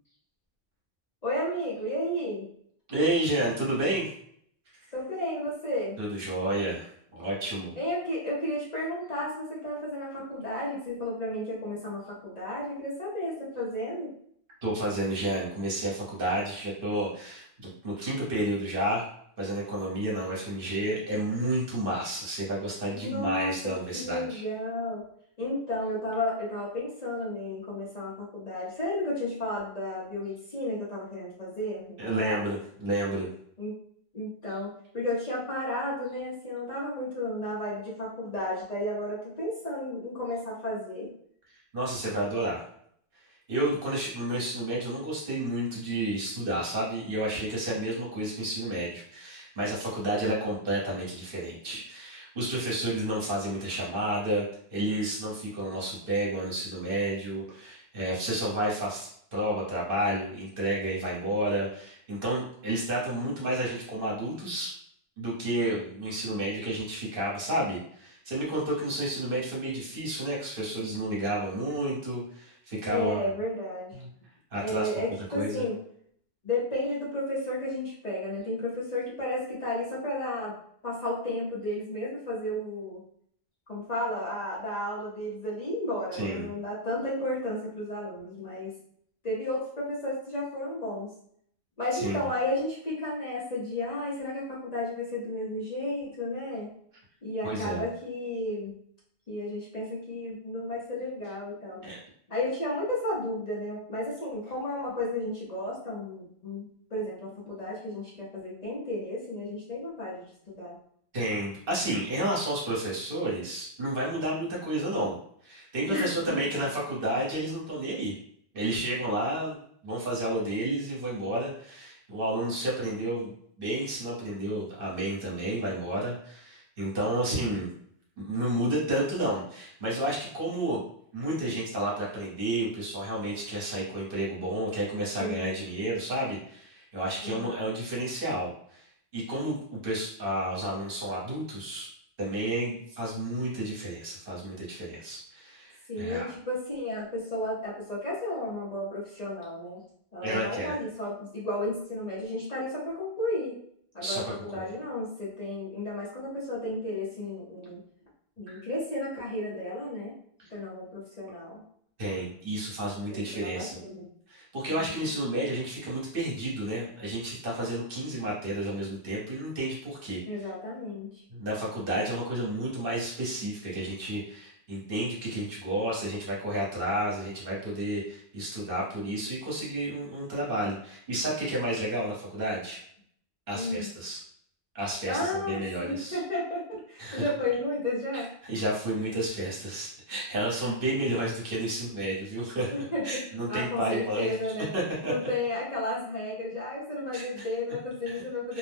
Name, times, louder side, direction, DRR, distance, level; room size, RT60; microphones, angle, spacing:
voice 1, 1.2-2.5 4.9-6.0 7.8-14.1 22.9-23.5 23.9-25.0 25.4-32.4 33.6-33.8 34.1-41.1 72.9-74.0 74.6-75.8 76.4-80.6 80.8-83.0 83.7-88.7 89.2-91.1 91.8-96.7 97.2-98.8 99.3-101.8 102.3-110.8 115.9-116.4 135.2-135.7 137.2-137.6 145.9-149.8 150.1-153.6 153.9-157.8 158.4-160.1 160.5-161.6 163.1-164.1 164.8-164.9 170.3-171.2 183.5-183.9 185.1-188.3 192.7-193.2 193.5-194.7 195.0-198.6, left 1 dB, 45° left, -6 dB, 0.8 m, -33 dB
voice 2, 2.9-4.1 6.0-7.7 14.6-19.1 19.4-24.4 32.0-33.3 41.7-42.6 43.5-54.4 54.7-64.7 65.2-73.3 74.5-74.9 75.3-75.6 86.1-86.5 91.9-92.2 97.4-97.9 101.8-102.0 111.1-115.2 115.4-118.1 118.5-119.6 119.8-123.3 123.6-127.7 128.2-130.8 131.1-138.9 139.1-141.9 142.2-146.3 150.2-150.7 154.0-154.2 154.5-154.7 158.5-158.6 162.0-163.8 164.3-170.2 171.3-182.8 183.5-184.2 184.7-186.2 187.0-187.3 188.1-188.2 188.5-194.3 194.7-195.1 197.1-197.2 198.1-198.2 198.5-198.6, right 1 dB, 60° right, -4 dB, 1.1 m, -31 dB
2.6 x 2.0 x 3.3 m, 0.65 s
omnidirectional pair, 1.1 m